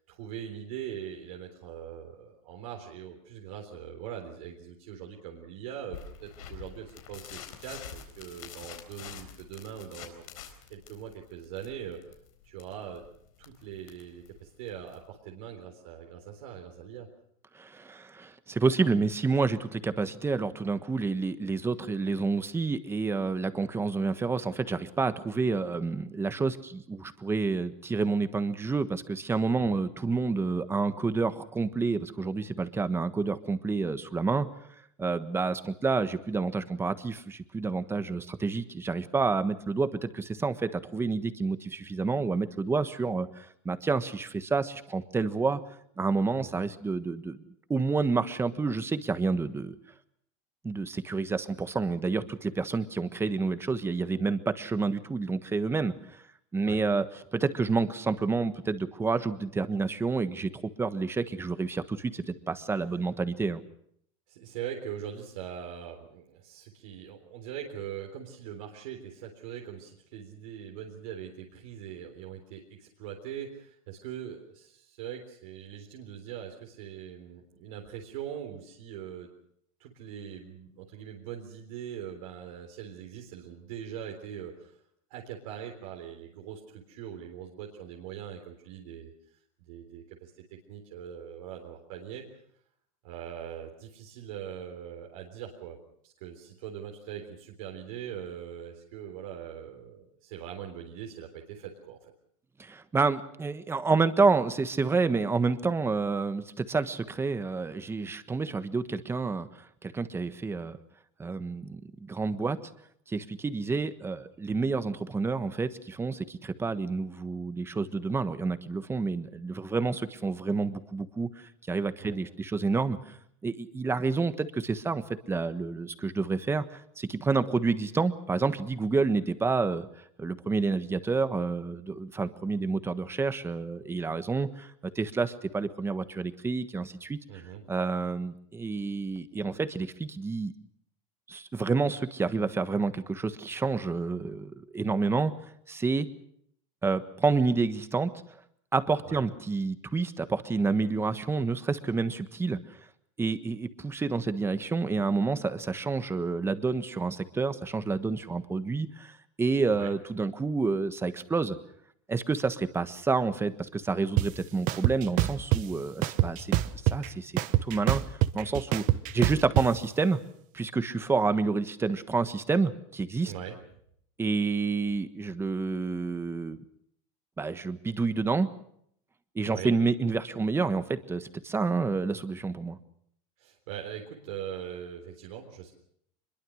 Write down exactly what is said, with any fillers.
trouver une idée et et la mettre, heu, en marche et en plus grâce, heu, voilà, des avec des outils aujourd'hui comme l'I A, heu, peut-être qu'aujourd'hui elles sont pas aussi efficaces que dans deux que demain ou dans quelques mois, quelques années, heu, tu auras, heu, toutes les les les capacités à à portée de main grâce à grâce à ça, grâce à l'I A. C'est possible, mais si moi j'ai toutes les capacités, alors tout d'un coup les les les autres les ont aussi et heu, la concurrence devient féroce. En fait, j'arrive pas à trouver, hem, la chose qui où je pourrais, heu, tirer mon épingle du jeu parce que si à un moment, heu, tout le monde, heu, a un codeur complet, parce qu'aujourd'hui c'est pas le cas, mais un codeur complet, heu, sous la main, heu, bah, à ce compte-là, j'ai plus d'avantage comparatif, j'ai plus d'avantage, heu, stratégique. J'arrive pas à mettre le doigt, peut-être que c'est ça en fait, à trouver une idée qui me motive suffisamment ou à mettre le doigt sur, heu, bah, tiens, si je fais ça, si je prends telle voie, à un moment ça risque de de de au moins de marcher un peu. Je sais qu'il y a rien de de de sécurisé à cent pour cent et d'ailleurs toutes les personnes qui ont créé des nouvelles choses, il y a il y avait même pas de chemin du tout, ils l'ont créé eux-mêmes. Mais, Ouais. heu, peut-être que je manque simplement peut-être de courage ou de détermination et que j'ai trop peur de l'échec et que je veux réussir tout de suite. C'est peut-être pas ça la bonne mentalité, hein. C'est c'est vrai qu'aujourd'hui ça, mmh, ce qui on on dirait que comme si le marché était saturé, comme si toutes les idées les bonnes idées avaient été prises et et ont été exploitées. Est-ce que c'est vrai que c'est légitime de se dire, est-ce que c'est, mmh, une impression ou si, heu, toutes les, mmh, entre guillemets «bonnes idées», heu, ben, si elles existent, elles ont déjà été, heu, accaparées par les les grosses structures ou les grosses boîtes qui ont des moyens et comme tu dis des des des capacités techniques, heu, voilà, dans leur panier? Heu, difficile, heu, à dire, quoi. Parce que si toi, demain, tu te réveilles avec une superbe idée, heu, est-ce que voilà, heu, c'est vraiment une bonne idée si elle a pas été faite, quoi, en fait? Ben, et en en même temps, c'est c'est vrai, mais en même temps, heu, c'est peut-être ça le secret, heu, j'ai je suis tombé sur la vidéo de quelqu'un, heu, quelqu'un qui avait fait, heu, hem, grande boîte, qui expliquait, il disait, heu: «Les meilleurs entrepreneurs, en fait, ce qu'ils font, c'est qu'ils créent pas les nouveaux les choses de demain». Alors il y en a qui le font, mais l vraiment ceux qui font vraiment beaucoup, beaucoup, qui arrivent à créer des des choses énormes et i il a raison, peut-être que c'est ça, en fait, la le le ce que je devrais faire, c'est qu'ils prennent un produit existant. Par exemple, il dit: «Google n'était pas, heu, le premier des navigateurs, heu, de enfin le premier des moteurs de recherche, heu, et il a raison. Heu, Tesla, c'était pas les premières voitures électriques et ainsi de suite. Mmh. Hem, et et en fait, il explique, il dit: «C vraiment ceux qui arrivent à faire vraiment quelque chose qui change, heu, énormément, c'est, heu, prendre une idée existante, apporter un Ouais. petit twist, apporter une amélioration, ne serait-ce que même subtile et et et pousser dans cette direction et à un moment ça ça change, heu, la donne sur un secteur, ça change la donne sur un produit et Ouais. heu, tout d'un coup, heu, ça explose. Est-ce que ça serait pas ça, en fait? Parce que ça résoudrait peut-être mon problème dans le sens où, heu, bah, c'est ça, c'est c'est plutôt malin, dans le sens où j'ai juste à prendre un système, puisque je suis fort à améliorer le système, je prends un système qui existe Ouais. et je le bah, je bidouille dedans et j'en fais une Oui. mé une version meilleure et en fait, heu, c'est peut-être ça, hein, heu, la solution pour moi. Bah, écoute, heu, effectivement, je sais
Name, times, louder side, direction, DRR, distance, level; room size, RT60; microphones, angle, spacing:
voice 1, 0.1-10.2 10.7-12.0 12.4-13.0 13.4-17.1 29.6-29.8 46.4-46.6 56.6-56.8 64.3-79.3 79.8-84.8 85.1-89.1 89.6-92.3 93.0-95.8 96.0-102.1 122.0-122.2 137.3-137.6 149.0-149.2 159.7-159.9 173.2-173.6 179.5-179.8 183.4-185.7, right 9 dB, 75° right, 0 dB, 3.8 m, -41 dB
sound 1, 5.9-15.1, left 8 dB, 85° left, 4.1 m, -47 dB
voice 2, 17.5-34.5 35.0-45.6 46.0-47.4 47.7-49.7 50.6-56.2 56.5-57.0 57.3-63.6 102.6-110.8 111.2-112.6 113.1-123.2 123.4-129.9 130.2-137.4 137.7-140.5 141.3-145.3 145.7-146.1 146.8-148.1 148.7-152.8 153.2-161.6 162.1-166.5 166.8-167.3 167.6-168.8 169.1-170.2 170.5-173.3 174.2-176.6 177.4-178.5 179.3-182.8, right 4 dB, 15° right, 11 dB, 1.3 m, -29 dB
sound 2, 164.2-164.3 164.7-165.6 166.0-167.1 167.4-169.7, right 15 dB, 50° right, 1.1 m, -24 dB
23.5 x 22.0 x 6.4 m, 0.69 s
supercardioid pair, 130°, 18 cm